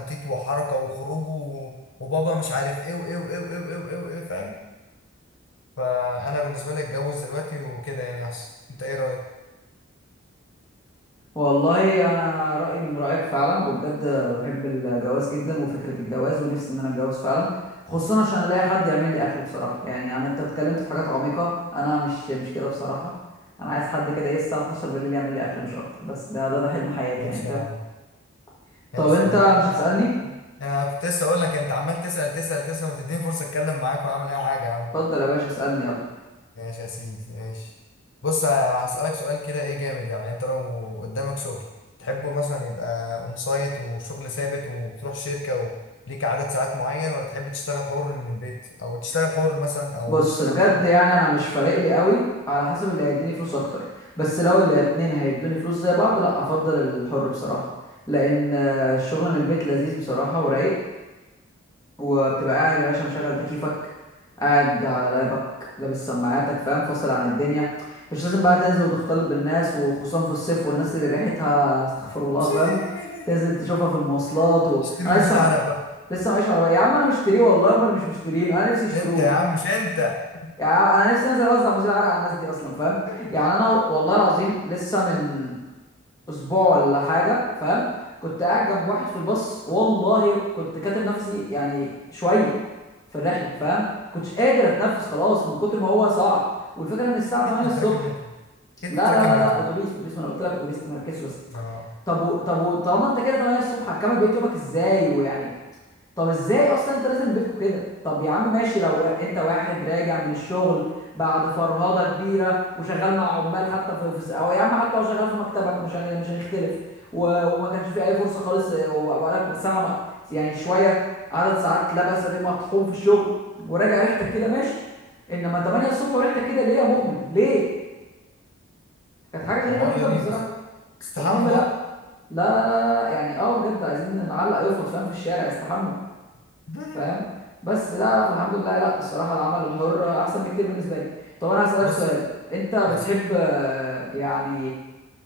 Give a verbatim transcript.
تنطيط وحركه وخروج وبابا مش عارف ايه وايه وايه وايه وايه وايه وايه فاهم. فانا بالنسبه لي اتجوز دلوقتي وكده يعني احسن. انت ايه رايك؟ والله انا رايي من رايك فعلا، وبجد بحب الجواز جدا وفكره الجواز، ونفسي ان انا اتجوز فعلا، خصوصا عشان الاقي حد يعمل لي اكل بصراحه. يعني انا انت اتكلمت في حاجات عميقه، انا مش مش كده بصراحه. انا عايز حد كده ايه الساعه اتناشر بالليل يعمل لي اكل مش اكتر، بس ده ده ده حلم حياتي يعني فاهم. خلصان. طب خلصان. انت مش هتسالني؟ انا كنت لسه اقول لك انت عمال تسال تسال تسال وتديني فرصه اتكلم معاك واعمل اي حاجه يا عم. اتفضل يا باشا اسالني يلا. ماشي يا سيدي ماشي. بص هسألك سؤال كده ايه جامد. يعني انت لو قدامك شغل تحبه مثلا يبقى اون سايت وشغل ثابت وتروح شركة وليك عدد ساعات معين، ولا تحب تشتغل حر من البيت او تشتغل حر مثلا او بص بجد يعني انا مش فارق لي قوي، على حسب اللي هيديني فلوس اكتر. بس لو الاتنين هيدوني فلوس زي بعض، لا افضل الحر بصراحه. لان آه، الشغل من البيت لذيذ بصراحه ورايق، وبتبقى قاعد يا باشا مشغل تكييفك، قاعد على لابك لابس سماعاتك فاهم، فاصل عن الدنيا. مش لازم بقى تنزل وتختلط بالناس، وخصوصا في الصيف والناس اللي ريحتها استغفر الله فاهم، تنزل تشوفها في المواصلات و... اشتري انا لسه مع... بالزعل بقى. لسه معيش عربيه يا عم، انا مشتريه والله، ما مش مشتريه، انا نفسي انت يا اشتروه. عم مش انت. يعني انا نفسي انزل اوزع موزيلا على الناس دي اصلا فاهم. يعني انا والله العظيم لسه من اسبوع ولا حاجه فاهم، كنت قاعد جنب واحد في الباص، والله كنت كاتب نفسي يعني شويه في الرحله فاهم، كنتش قادر اتنفس خلاص من كتر ما هو صعب. والفكره ان الساعه ايه تمانية الصبح. بتركب ايه لا لا بتركب لا لا معاك؟ اتوبيس اتوبيس، ما انا قلت لك اتوبيس ما ركزش بس. اه. طب و- طب و- طالما انت كده تمانية الصبح هتكمل بقيت يومك ازاي ويعني، طب ازاي اصلا انت لازم بيتكم كده؟ طب يا عم ماشي، لو انت واحد راجع من الشغل بعد فرهضه كبيره وشغال مع عمال حتى في في- او يا عم حتى لو شغال في مكتبك مش هن- مش هنختلف، و- وما كانش في اي فرصه خالص، وبقالك ساعه يعني شويه عدد ساعات لا باس بيه مطحون في الشغل وراجع ريحتك كده ماشي. انما تمانية الصبح وريحتك كده ليه يا مؤمن؟ ليه؟ كانت حاجه غريبه الميه جدا دي بصراحه. المهم تستحمى لا بقى. لا لا لا لا، يعني اه بجد عايزين نعلق يفط فاهم في الشارع يستحمى فاهم. بس لا لا الحمد لله، لا الصراحه العمل الحر احسن بكتير بالنسبه لي. طب انا هسالك ماشي سؤال، انت ماشي. بتحب آه، يعني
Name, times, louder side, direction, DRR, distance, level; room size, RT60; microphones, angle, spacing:
voice 1, 0.0-1.7 2.0-4.5 5.8-8.5 8.8-9.2 27.2-27.8 28.9-29.8 30.6-34.9 36.6-37.7 38.2-41.6 42.0-45.7 46.1-48.5 48.8-50.6 72.5-73.4 75.0-75.8 78.9-80.5 83.1-83.3 97.5-98.1 98.8-99.4 101.5-101.9 129.8-130.3 131.1-131.6 136.7-137.1 141.8-142.1 142.9-143.0, left 2 dB, 70° left, 1 dB, 0.7 m, -27 dB
voice 2, 11.3-17.5 17.9-23.1 23.6-27.6 29.0-30.1 34.9-36.0 50.1-53.8 54.2-57.6 58.1-60.7 62.0-63.7 64.4-65.4 65.8-67.7 68.1-72.8 73.3-75.5 76.1-79.3 80.6-85.5 86.3-87.8 88.2-92.5 93.1-93.9 94.1-96.4 96.8-98.1 98.9-101.3 102.1-105.5 106.2-110.8 111.1-116.7 117.1-120.0 120.3-121.0 121.3-123.3 123.6-124.7 125.3-127.7 129.3-130.4 131.2-131.6 132.3-135.9 136.9-137.2 137.6-141.0 141.4-142.2 142.5-144.7, equal, 15° left, -5 dB, 1.5 m, -22 dB
6.8 x 5.4 x 3.6 m, 1.1 s
head